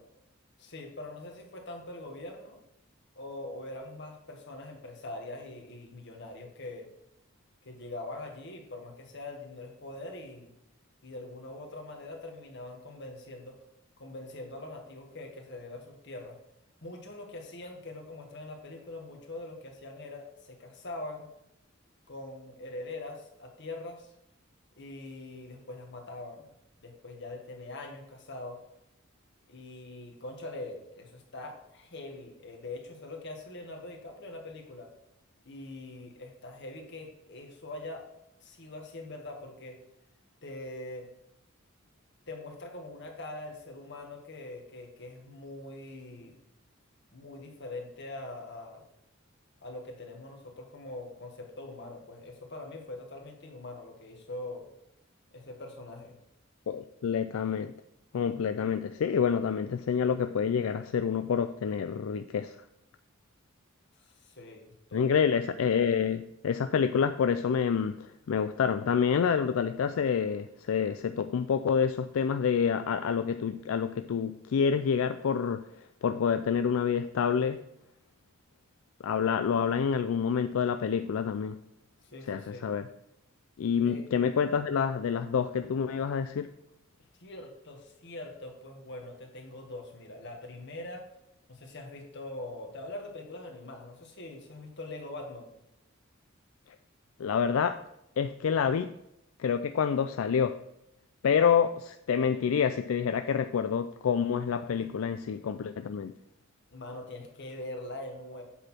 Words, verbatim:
Sí, pero no sé si fue tanto el gobierno o, o eran más personas empresarias y, y millonarios que, que llegaban allí, y por más que sea el dinero es poder, y, y de alguna u otra manera terminaban convenciendo, convenciendo a los nativos que, que se deben a sus tierras. Muchos lo que hacían, que es lo que muestran en la película, muchos de lo que hacían era se casaban con herederas a tierras y después las mataban, después ya de tener años casados. Y cónchale, eso está heavy. Eh, De hecho, eso es lo que hace Leonardo DiCaprio en la película. Y está heavy que eso haya sido así en verdad, porque te, te muestra como una cara del ser humano que, que- que es muy, muy diferente a, a- a lo que tenemos nosotros como concepto humano. Pues eso para mí fue totalmente inhumano lo que hizo ese personaje. Completamente, completamente. Sí, y bueno, también te enseña lo que puede llegar a ser uno por obtener riqueza. Sí, Es increíble, esa- totalmente. eh, esas películas por eso me, me gustaron. También en la del brutalista se, se, se toca un poco de esos temas de a, a lo que tú, a lo que tú quieres llegar por, por poder tener una vida estable. Habla, lo hablan en algún momento de la película también. Sí, Se sí, hace sí. saber. ¿Y qué Sí, me cuentas de las, de las dos que tú me ibas a decir? cierto, cierto. Pues bueno, te tengo dos. Mira, la primera, no sé si has visto, te voy a hablar de películas animadas, no sé si, si has visto Lego Batman. La verdad es que la vi, creo que cuando salió, pero te mentiría si te dijera que recuerdo cómo es la película en sí completamente. Mano, tienes que verla de nuevo.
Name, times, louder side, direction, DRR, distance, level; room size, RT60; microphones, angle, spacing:
voice 1, 0.6-2.6 3.1-6.9 7.6-10.5 11.0-13.6 14.0-16.4 16.8-21.3 22.1-24.1 24.8-26.5 26.8-28.6 29.5-34.9 35.4-38.0 38.4-39.8 40.4-41.1 42.3-46.3 47.1-48.8 49.6-54.7 55.3-56.1 64.0-65.3 82.0-82.7 83.8-84.0 87.2-91.0 91.5-95.5 106.7-108.4, left 2 dB, 60° left, 2 dB, 1.7 m, -43 dB
voice 2, 56.7-57.7 58.1-62.6 64.9-75.6 76.0-77.6 79.0-81.6 82.3-82.9 83.6-86.5 97.2-97.8 98.2-98.9 99.4-100.6 101.2-106.1, left 7 dB, 80° left, 9 dB, 0.4 m, -27 dB
8.0 x 6.3 x 4.3 m, 0.81 s
head